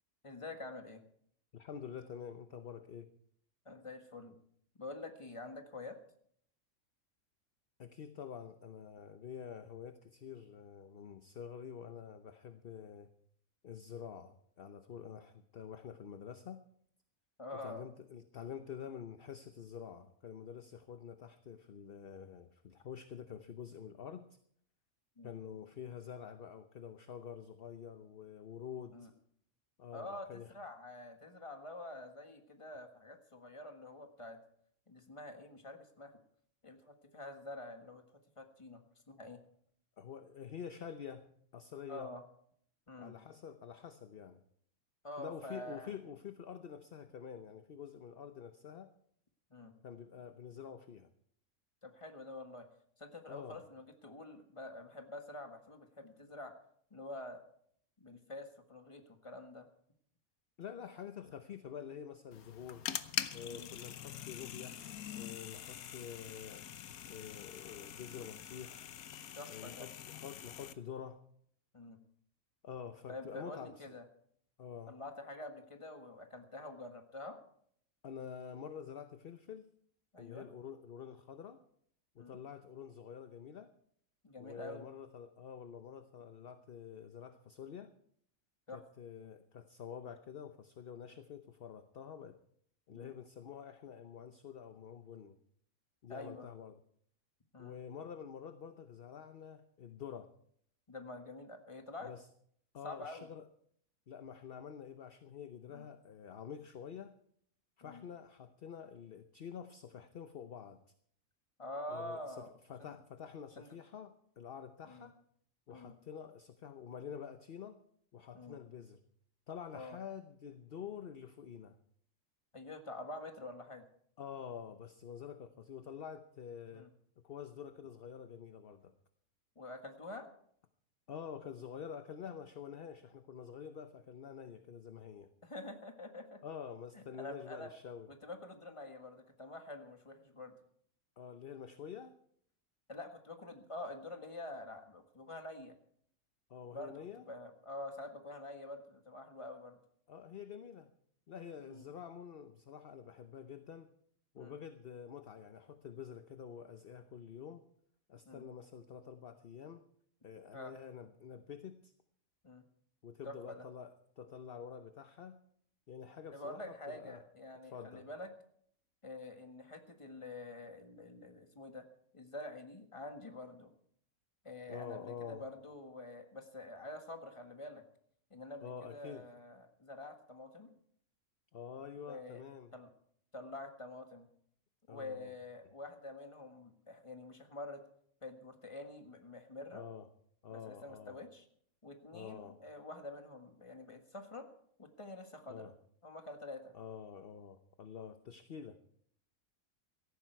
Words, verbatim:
ازيك عامل ايه؟ الحمد لله تمام. انت اخبارك ايه؟ أنا زي الفل. بقول لك ايه، عندك هوايات؟ اكيد طبعا، انا ليا هوايات كتير آه، من صغري وانا بحب آه، الزراعه على طول. انا حتى واحنا في المدرسه اتعلمت اه. اتعلمت ده من حصه الزراعه. كان المدرس ياخدنا تحت في ال- في الحوش كده، كان في جزء من الارض مم. كانوا فيها زرع بقى وكده وشجر صغير وورود. مم. اه اه، كان يخ... تزرع آه، تزرع اللي هو زي كده في حاجات صغيرة، اللي هو بتاعت اللي اسمها ايه، مش عارف اسمها. اللي بتحط فيها الزرع، اللي هو بتحط فيها الطينة، اسمها ايه؟ هو هي شاليه قصريه، اه. على امم. حسب على حسب يعني. لا، اه ف وفي وفي وفي في الارض نفسها كمان، يعني في جزء من الارض نفسها كان مم. بيبقى بنزرعه فيها. طب حلو ده والله. بس انت في الاول خالص اه، لما جيت تقول ب- بحب ازرع، بحسبك بتحب تزرع اللي هو بالفاس وفلوغيت والكلام ده. لا لا، الحاجات الخفيفه بقى اللي هي مثلا زهور. آه كنا نحط لوبيا، آه نحط آه آه جزر بطيخ، آه تحفة نحط ده. نحط نحط ذره. مم. اه، طيب فبتبقى قول لي متعه بس. كده، اه، طلعت حاجة قبل كده وأكلتها وجربتها؟ انا مره زرعت فلفل، اللي هي أيوه. القرون القرون الخضراء، مم. وطلعت قرون صغيره جميله. جميل أوي. ومره طل... اه والله مره طلعت زرعت فاصوليا. كانت تحفة. كانت صوابع كده وفاصوليا ونشفت وفردتها بقت اللي هي مم. بنسموها احنا ام عين سودا او ام عين بني. دي عملتها أيوه. برضه. مم. ومره من المرات برضك زرعنا الذره. ده ما جميل أوي. إيه طلعت؟ بس اه صعبة أوي. الشجره، لا ما احنا عملنا ايه بقى عشان هي جدرها مم. آه، عميق شويه. فاحنا مم. حطينا الطينه في صفيحتين فوق بعض. يعني صف... آه فتح... عشان فتحنا عشان صفيحه القعر مم. بتاعها، مم. وحطينا الصفيحه وملينا بقى طينه، وحطينا مم. البذر. طلع آه. لحد الدور اللي فوقينا. أيوه، بتاع أربعة متر ولا حاجة. اه بس منظرها كان خطير، وطلعت آه، مم. اكواز ذره كده صغيره جميله برضك. وأكلتوها؟ اه كانت صغيره، اكلناها ما شويناهاش، احنا كنا صغيرين بقى فاكلناها نيه كده زي ما هي. اه ما استنيناش أنا بقى أنا للشوي. كنت باكل الدورة نية برضه، كان طعمها حلو مش وحش برضه. اه اللي هي المشويه. لا، كنت باكل الد- اه الدورة اللي هي، لا، كنت باكلها نية. اه وهي برضه كنت نيه. بقى اه ساعات باكلها نية برضه، بتبقى حلوة أوي برضه. اه هي جميلة. لا هي الزراعة مم. عموما بصراحة أنا بحبها جدا، وبجد مم. متعة يعني. أحط البذرة كده وأزقيها كل يوم، أستنى مم. مثلا تلات أربع أيام، آه، ألاقيها اه. نب- نبتت، مم. وتبدأ تحفة بقى ده. تطلع تطلع الورق بتاعها. يعني حاجة طب أقول بصراحة لك حاجة، بتبقى يعني خلي اتفضل. بالك، آه إن حتة ال ال- ال- اسمه إيه ده، الزرع دي عندي برضه. آه أنا اه قبل كده اه برضه، آه بس على صبر، خلي بالك إن أنا قبل اه كده أكيد. زرعت طماطم. آه أيوه تمام. وطلعت طماطم، اه وواحدة منهم يعني مش احمرت، بقت برتقاني م- محمرة، اه بس اه لسه ما اه استوتش. واتنين، اه آه، واحدة منهم يعني بقت صفرة والتانية لسه اه خضرة، هما كانوا اه تلاتة. اه الله التشكيلة.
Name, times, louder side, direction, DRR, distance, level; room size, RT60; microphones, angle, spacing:
voice 1, 0.2-1.0 3.6-4.4 4.8-6.0 17.4-17.8 25.2-25.3 28.9-29.1 29.9-34.4 34.9-36.2 36.6-38.0 38.4-39.4 41.9-42.2 42.9-43.1 45.0-45.9 49.5-49.7 51.8-52.7 53.0-56.5 56.9-57.4 58.0-59.7 63.4-63.7 69.3-69.9 71.7-72.0 73.1-74.0 74.9-77.4 80.1-80.5 82.2-82.4 84.2-84.9 88.7-88.8 92.9-93.1 96.1-96.5 97.5-97.8 100.9-102.1 102.8-103.3 105.7-105.9 107.8-108.0 111.6-112.5 112.8-112.9 113.5-113.7 114.8-115.1 115.7-115.9 118.3-118.6 119.7-120.0 122.5-123.8 126.7-126.9 129.5-130.3 135.4-136.4 136.9-137.7 138.1-140.6 142.9-145.7 146.7-149.8 151.6-151.9 154.4-154.5 158.2-158.4 160.5-160.7 162.4-162.6 163.2-163.6 166.3-168.3 169.0-171.8 172.1-173.7 174.4-177.8 178.3-180.7 182.1-182.4 182.7-182.9 183.3-184.3 184.9-187.8 188.2-189.9 190.5-191.4 191.8-194.5 194.8-195.7 196.0-196.7, left 2 dB, 20° left, 5 dB, 1.6 m, -47 dB
voice 2, 1.5-3.1 7.8-13.1 13.6-16.6 17.6-24.3 25.2-29.1 29.8-30.5 40.0-42.1 43.0-44.4 45.2-48.9 49.8-51.1 53.3-53.6 60.6-62.9 63.3-64.8 65.1-66.6 67.1-68.9 69.5-71.2 72.6-74.0 74.6-75.0 78.0-79.7 80.2-81.6 82.1-83.7 84.4-87.9 88.7-92.4 92.9-95.4 96.0-96.8 97.6-100.3 102.0-102.3 102.7-103.5 104.1-107.1 107.8-110.8 111.9-115.2 115.7-117.8 118.1-119.0 119.5-121.7 124.2-126.9 127.2-128.9 131.1-135.3 136.4-138.1 141.2-142.2 146.5-147.2 150.1-150.9 151.3-153.9 154.3-157.6 158.1-159.8 160.2-161.9 163.0-165.4 165.9-167.2 167.6-168.1 174.7-175.4 178.6-179.3 181.5-182.7 184.9-185.3 189.7-190.1 190.4-191.2 192.1-192.6 195.5-195.7 196.7-198.8, left 8 dB, 50° left, 9 dB, 0.9 m, -48 dB
sound 1, 62.3-70.7, left 10 dB, 85° left, 1.3 m, -44 dB
17.0 x 14.0 x 4.6 m, 0.65 s
omnidirectional pair, 1.5 m